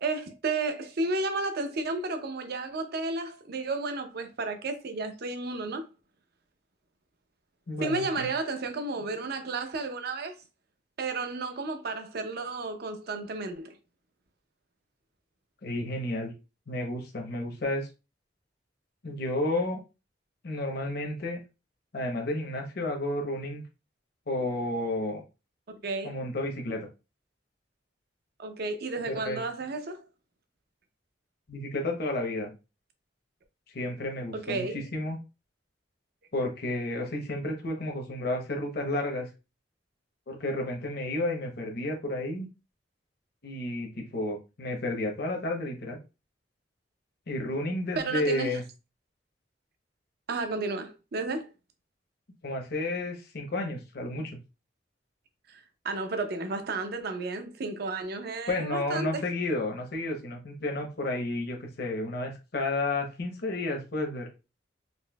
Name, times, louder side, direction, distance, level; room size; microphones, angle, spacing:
voice 1, 0.0-5.9 7.8-10.4 11.0-13.8 25.7-26.2 28.4-30.1 34.3-34.8 48.0-48.6 50.3-51.5 55.5-59.2, right 3 dB, 60° right, 0.6 m, -32 dB
voice 2, 7.7-8.3 15.6-16.3 16.7-17.9 19.0-19.8 20.4-21.4 21.9-23.6 24.3-25.2 26.0-26.9 29.0-29.4 31.5-32.5 33.7-35.2 36.3-39.3 40.3-42.5 43.4-46.0 47.3-48.6 52.4-54.4 58.5-64.3, left 2 dB, 60° left, 0.8 m, -31 dB
4.1 x 2.6 x 2.2 m
head